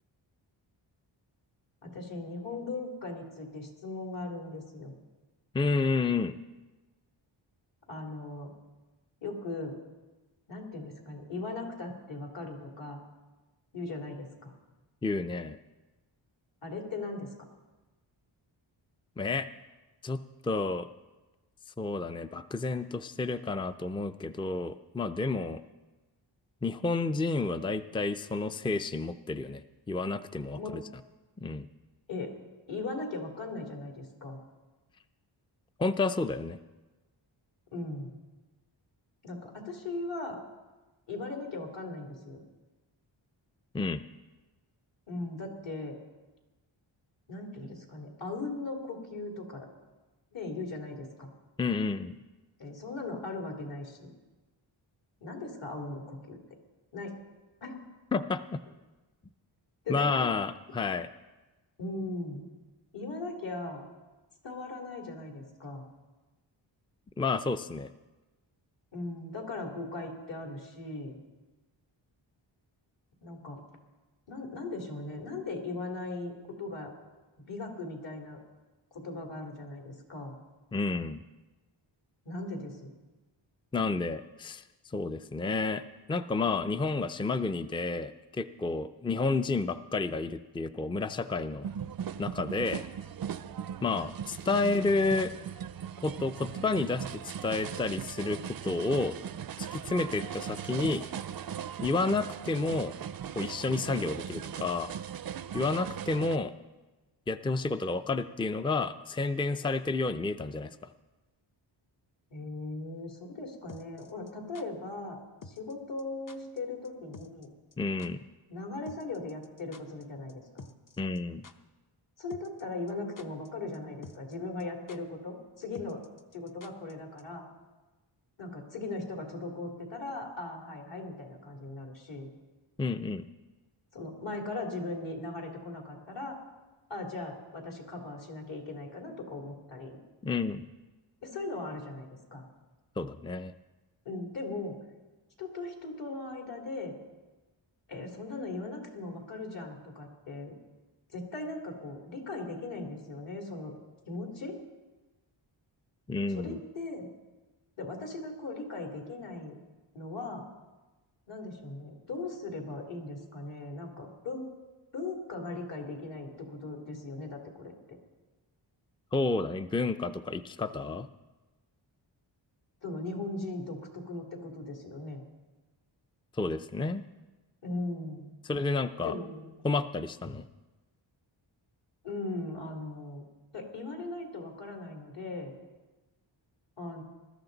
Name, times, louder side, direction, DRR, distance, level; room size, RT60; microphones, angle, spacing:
voice 1, 1.8-4.9 7.9-8.5 9.2-9.8 10.5-13.0 13.7-14.5 16.6-17.3 30.5-30.8 32.1-32.3 32.7-34.4 37.7-38.1 39.2-40.4 41.1-42.4 45.1-46.0 47.3-49.7 50.3-51.3 52.6-54.1 55.2-56.4 56.9-57.1 57.6-57.7 59.8-60.3 61.8-62.4 62.9-63.8 64.4-65.8 68.9-71.2 73.2-73.6 74.3-76.3 76.6-76.9 77.5-78.4 78.9-80.3 82.2-82.9 112.3-117.5 118.5-120.7 122.2-126.0 126.3-127.4 128.4-132.3 133.9-136.4 136.9-140.0 141.2-142.4 144.0-144.8 145.4-146.9 147.9-150.6 151.1-153.7 154.1-154.6 156.3-157.1 157.8-159.5 159.9-160.4 161.3-164.5 164.9-168.0 172.8-175.2 177.6-178.3 179.0-179.5 182.0-183.2 183.5-185.5 186.8-187.0, left 2 dB, 65° left, 1 dB, 3.1 m, -38 dB
voice 2, 5.5-6.4 15.0-15.6 19.2-19.5 20.0-20.9 21.8-25.6 26.6-30.8 31.4-31.7 35.8-36.6 43.7-44.0 51.6-52.2 58.1-58.6 59.9-61.1 67.2-67.9 80.7-81.2 83.7-84.6 84.9-85.8 86.1-91.7 92.2-92.8 93.8-95.3 96.0-99.2 99.6-101.1 101.8-102.9 103.3-104.9 105.5-106.5 107.3-110.8 117.8-118.2 121.0-121.4 132.8-133.3 140.2-140.6 143.0-143.5 156.1-156.6 169.1-171.1 176.4-177.0 178.5-179.1 179.6-180.5, left 3 dB, 10° left, 11 dB, 0.4 m, -30 dB
sound 1, 91.6-106.4, right 8 dB, 50° right, 0.5 m, -39 dB
sound 2, 113.7-114.7 115.4-115.7 116.0-116.1 116.3-116.6 116.8-116.9 117.1-117.5 117.7-117.8 118.0-118.1 118.9-120.0 120.3-120.4 120.6-121.2 121.4-121.5 122.3-122.6 122.9-123.5 123.7-123.8 124.0-124.3 124.6-124.7 124.9-125.0 125.7-126.9 127.2-127.3, left 4 dB, 40° left, 0.9 m, -49 dB
20.5 x 13.0 x 4.0 m, 1.2 s
wide cardioid pair, 95°, 48 cm